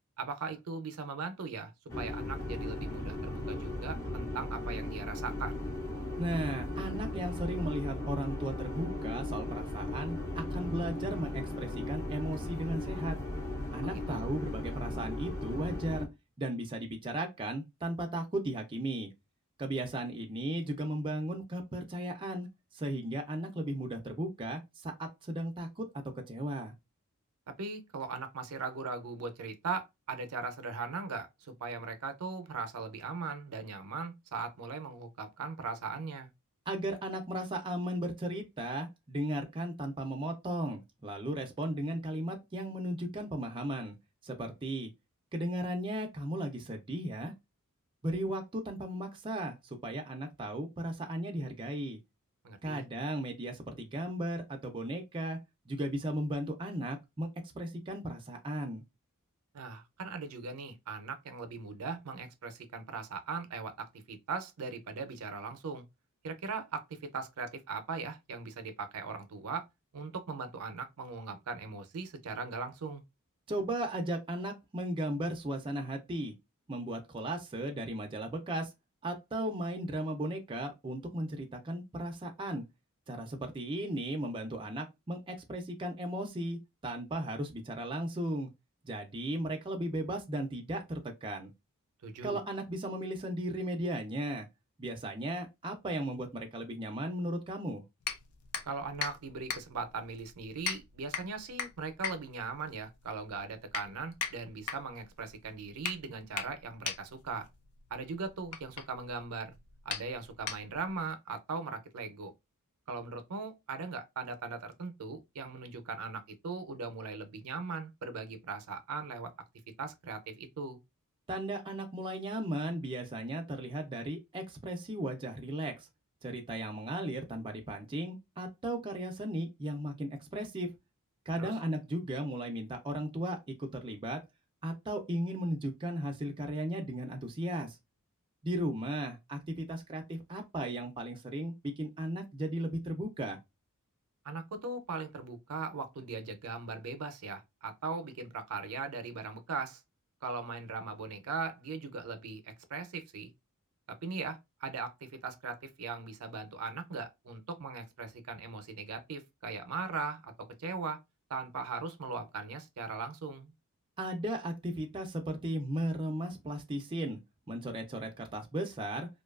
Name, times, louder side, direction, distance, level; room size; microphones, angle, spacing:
voice 1, 0.2-5.6 13.8-14.3 27.5-36.3 52.4-52.8 59.5-65.9 66.2-69.6 69.9-73.0 92.0-92.4 98.6-107.5 107.9-109.6 109.8-112.3 112.9-119.3 119.8-120.8 131.4-131.5 144.2-149.8 150.2-153.3 153.9-160.3 160.6-161.0 161.3-163.5, right 4 dB, 75° right, 0.5 m, -39 dB
sound 1, 1.9-16.1, left 1 dB, 15° left, 0.7 m, -37 dB
voice 2, 6.2-13.2 13.7-16.1 16.4-19.1 19.6-22.5 22.7-25.9 26.3-26.7 36.7-43.9 44.2-44.9 45.3-47.3 48.0-52.0 52.6-55.4 55.7-58.8 73.5-76.3 76.7-78.7 79.0-82.6 83.1-88.5 88.8-91.5 92.2-94.5 94.8-97.8 121.3-125.9 126.2-130.7 131.3-134.2 134.6-137.8 138.4-143.4 164.0-167.2 167.5-169.1, right 1 dB, 20° right, 0.4 m, -36 dB
sound 2, 98.0-111.0, left 7 dB, 75° left, 0.4 m, -41 dB
2.6 x 2.2 x 2.2 m
head